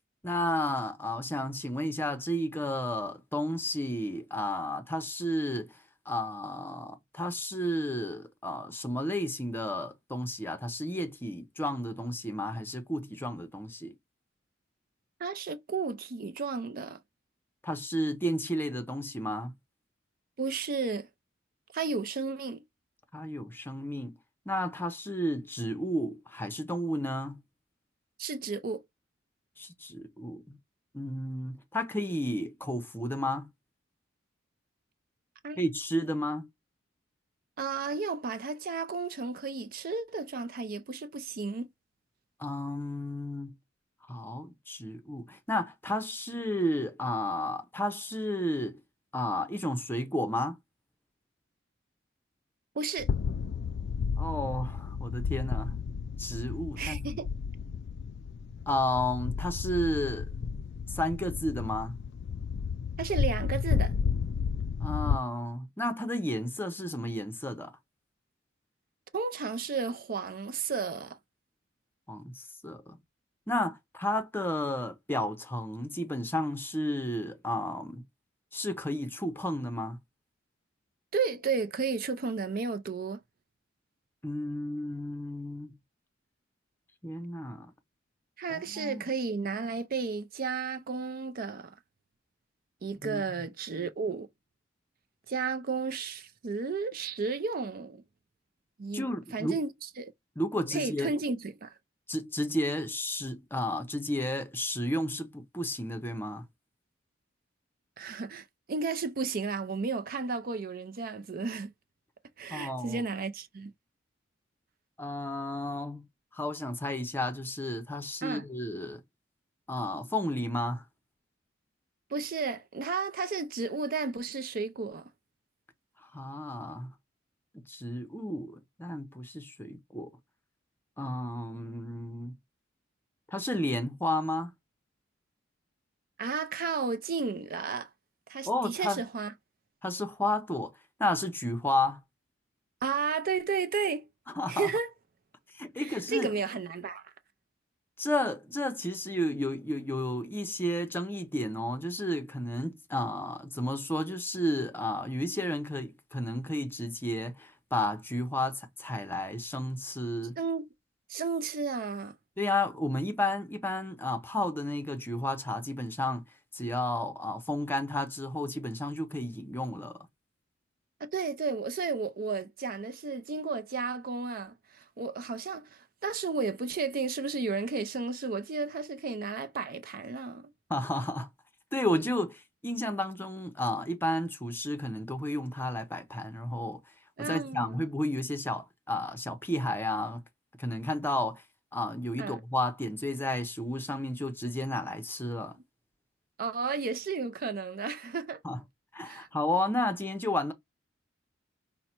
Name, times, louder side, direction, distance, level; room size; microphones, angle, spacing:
voice 1, 0.2-5.7 6.1-13.9 17.6-19.5 23.1-24.2 24.5-27.4 29.6-30.6 30.9-33.5 35.6-36.5 42.4-43.5 44.1-48.8 49.1-50.6 54.2-55.7 56.2-57.2 58.7-60.3 60.9-62.0 64.8-67.7 72.1-73.0 73.5-78.0 78.5-80.0 84.2-85.7 87.0-87.7 88.5-89.0 93.0-93.2 98.9-99.6 100.4-101.1 102.1-106.4 112.5-113.0 115.0-116.0 116.3-119.0 119.7-120.8 126.1-126.9 127.5-130.1 131.0-132.3 133.3-134.5 138.4-139.0 139.8-140.7 141.0-142.0 144.4-144.7 145.5-146.3 148.0-160.4 162.4-166.2 166.5-170.0 180.7-181.3 181.7-186.8 187.2-190.2 190.6-191.4 191.7-195.5 198.4-198.6 198.9-200.5, left 1 dB, 10° left, 0.7 m, -32 dB
voice 2, 15.2-17.0 20.4-21.1 21.7-22.6 28.2-28.8 35.4-35.6 37.6-41.7 52.8-53.1 56.8-57.3 63.0-63.9 69.1-71.2 81.1-83.2 88.4-91.7 92.8-94.3 95.3-98.0 98.8-99.1 99.3-100.1 100.7-101.7 108.0-111.7 112.4-113.7 118.2-118.4 122.1-125.1 136.2-137.9 138.3-139.3 142.8-144.1 144.5-144.9 145.8-147.0 160.4-160.7 161.1-162.1 171.0-180.5 187.2-187.8 192.2-192.4 196.4-198.4 199.0-199.3, right 4 dB, 50° right, 0.5 m, -33 dB
sound 1, 53.0-65.2, left 6 dB, 60° left, 0.3 m, -32 dB
5.4 x 2.1 x 4.3 m
head